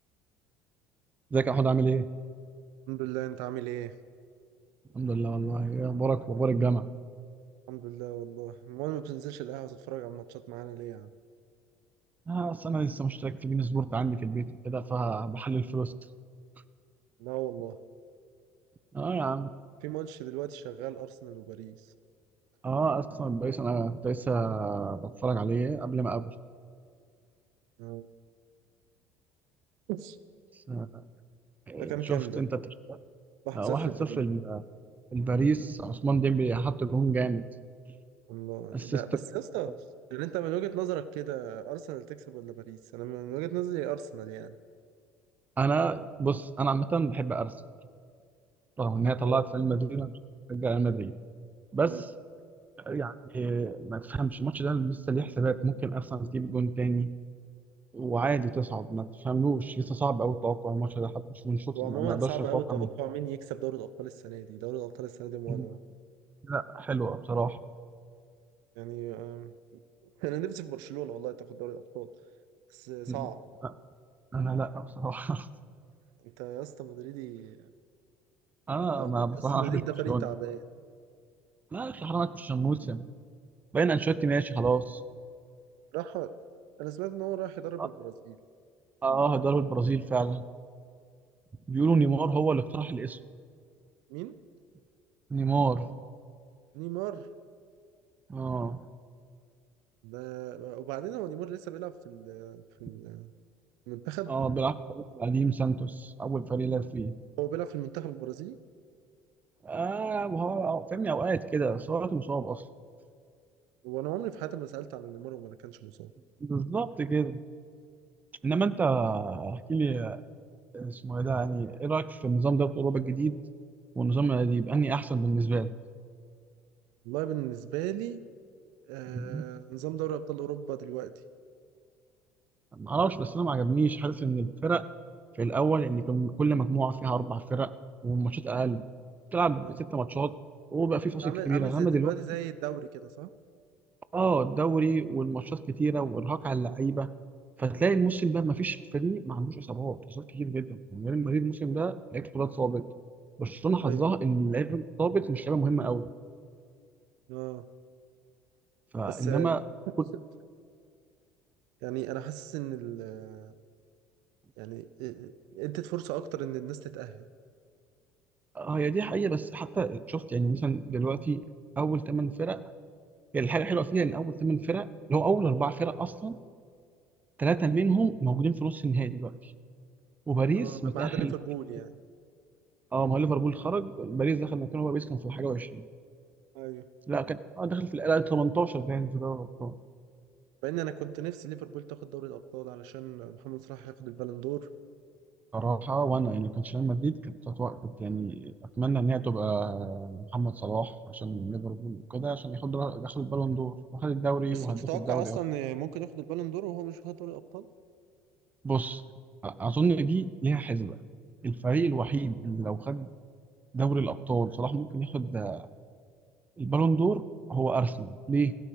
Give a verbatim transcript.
ازيك يا احمد عامل ايه؟ الحمد لله، انت عامل ايه؟ الحمد لله والله، ايه اخبارك واخبار الجامعه؟ الحمد لله والله. امال ما بتنزلش القهوه تتفرج على الماتشات معانا ليه يا عم؟ اه اصل انا لسه مشترك في بين سبورت عندي في البيت كده فبحلل فلوس. لا والله. اه يا عم. في ماتش دلوقتي شغال، ارسنال وباريس. اه اصلا باريس انا كنت لسه بتفرج عليه قبل ما اقابل. اه. بس ده كام كام شفت ده؟ انت التيشيرت؟ آه، واحد صفر واحد صفر لباريس. ال- الباريس، عثمان ديمبلي حط جون جامد. والله لا، اسيست. بس يا اسطى، يعني انت من وجهة نظرك كده ارسنال تكسب ولا باريس؟ انا من وجهة نظري ارسنال يعني. انا بص انا عامه بحب ارسنال، رغم ان هي طلعت في ريال مدريد، انا مش بشجع ريال مدريد. بس يعني ما تفهمش الماتش ده لسه ليه حسابات، ممكن ارسنال تجيب جون تاني وعادي تصعد، ما تفهملوش لسه صعب قوي التوقع الماتش ده، حتى مش بنشوط، ما ما وعموما اقدرش صعب قوي اتوقع من. توقع مين يكسب دوري الابطال السنه دي. دوري الابطال السنه دي مولع. لا حلوه بصراحه. يعني آه، انا نفسي في برشلونه والله تاخد دوري الابطال، بس صعب. انا لا بصراحه. انت يا اسطى مدريدي. انا ما بصراحه ما اصل بحبش مدريد ده فريق برشلونه. تعبان. لا يا اخي حرامك مش عشان موسم، باين انشيلوتي ماشي خلاص. راح. انا سمعت ان هو رايح يدرب اه. البرازيل. اه هيدرب البرازيل فعلا. بيقولوا نيمار هو اللي اقترح الاسم. مين؟ نيمار. نيمار. اه. ده وبعدين هو نيمار لسه بيلعب في ال في ال- في المنتخب. اه بيلعب في الفريق القديم سانتوس، اول فريق لعب فيه. هو بيلعب في المنتخب البرازيلي. اه هو فاهمني اوقات كده، بس هو دلوقتي مصاب اصلا. وانا عمري في حياتي ما سالت عن نيمار وما كانش مصاب. بالظبط كده. انما انت احكي لي، اسمه ايه ده، يعني ايه رايك في النظام ده في اوروبا الجديد والنظام القديم، انهي احسن بالنسبه لك؟ والله بالنسبه لي، آه نظام دوري ابطال اوروبا دلوقتي. ما اعرفش، بس انا ما عجبنيش، حاسس ان الفرق في الاول ان كان كل مجموعه فيها اربع فرق والماتشات اقل، بتلعب ست ماتشات وبقى في فاصل عامل كبيره، عامل زي انما دلوقتي دلوقتي زي الدوري كده، صح؟ اه الدوري والماتشات كتيره وارهاق على اللعيبه. فتلاقي الموسم ده ما فيش فريق ما عندوش اصابات، اصابات كتير جدا، يعني ريال مدريد الموسم ده لعيبه كلها اتصابت. برشلونه ايوه. حظها ان اللعيبه اللي اتصابت مش لعيبه مهمه قوي. اه. بس فانما كنت. يعني انا حاسس ان ال يعني ادت فرصه اكتر ان الناس تتاهل. اه هي دي حقيقه، بس حتى شفت يعني مثلا دلوقتي اول ثمان فرق، يعني الحاجه الحلوه فيها ان اول ثمان فرق اللي هو اول اربع فرق اصلا، ثلاثه منهم موجودين في نص النهائي دلوقتي، اه، وباريس ما عدا متاهل. ليفربول يعني. اه ما هو ليفربول خرج، باريس دخل مكانه، هو باريس كان في حاجه وعشرين. ايوه. لا كان اه دخل في الأقل تمنتاشر باين في دوري الابطال. فان انا كنت نفسي ليفربول تاخد دوري الابطال علشان محمد صلاح ياخد البالون دور. صراحه وانا يعني كنت ريال مدريد، كنت أتوقع- كنت يعني اتمنى ان هي تبقى محمد صلاح عشان ليفربول وكده، عشان ياخد ياخد البالون دور وخد الدوري بس وهداف تتوقع الدوري. اصلا ان ممكن ياخد البالون دور وهو مش واخد دوري الابطال؟ بص اظن دي ليها حسبه. الفريق الوحيد اللي لو خد دوري الابطال صلاح ممكن ياخد البالون دور هو ارسنال. ليه؟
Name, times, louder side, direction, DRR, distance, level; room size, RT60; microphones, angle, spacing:
voice 1, 1.3-2.1 4.9-6.9 12.3-15.9 18.9-19.5 22.6-26.3 30.7-31.0 31.7-32.6 32.9-33.0 33.6-34.6 35.1-37.5 38.7-39.0 45.6-47.6 48.8-50.1 50.5-51.1 51.7-52.1 52.8-57.1 57.9-62.9 65.5-65.7 66.4-67.6 73.1-73.3 73.6-73.7 74.3-75.5 78.7-80.3 81.7-83.1 83.7-85.0 87.8-87.9 89.0-90.4 91.7-93.2 95.3-95.9 98.3-98.8 104.3-107.2 109.6-112.6 116.4-117.4 118.4-120.2 120.7-123.4 124.0-125.7 129.1-129.4 132.7-134.9 135.4-137.7 138.0-138.8 139.3-140.3 140.7-142.1 144.1-147.1 147.6-152.9 153.4-156.1 158.9-159.6 160.0-160.1 168.5-171.4 171.8-172.6 173.3-176.4 177.4-179.5 180.3-181.3 182.9-185.9 187.1-189.8 195.5-205.4 208.6-209.0 209.4-211.0 211.4-213.1 213.7-215.7 216.6-217.2 217.5-218.6, right 4 dB, 25° right, 16 dB, 0.6 m, -29 dB
voice 2, 2.9-3.9 7.7-11.1 17.2-17.8 19.8-21.9 27.8-28.1 29.9-30.2 31.8-32.4 33.4-34.2 38.3-39.7 40.1-44.5 49.2-49.4 51.8-52.0 61.7-65.8 68.8-72.1 72.7-73.4 76.2-77.7 79.0-79.1 79.4-80.6 85.9-86.4 86.8-88.3 94.1-94.4 96.7-97.3 100.0-103.3 103.9-104.3 107.4-108.6 113.8-116.1 127.0-128.2 128.9-131.1 139.6-139.7 141.2-143.3 153.8-154.1 157.3-157.7 159.1-159.6 161.8-163.5 164.6-167.3 180.5-181.9 186.5-186.9 190.6-194.7 204.5-207.7, right 13 dB, 60° right, 16 dB, 0.5 m, -36 dB
16.0 x 11.5 x 8.0 m, 2.1 s
figure-of-eight pair, 60°, 7 cm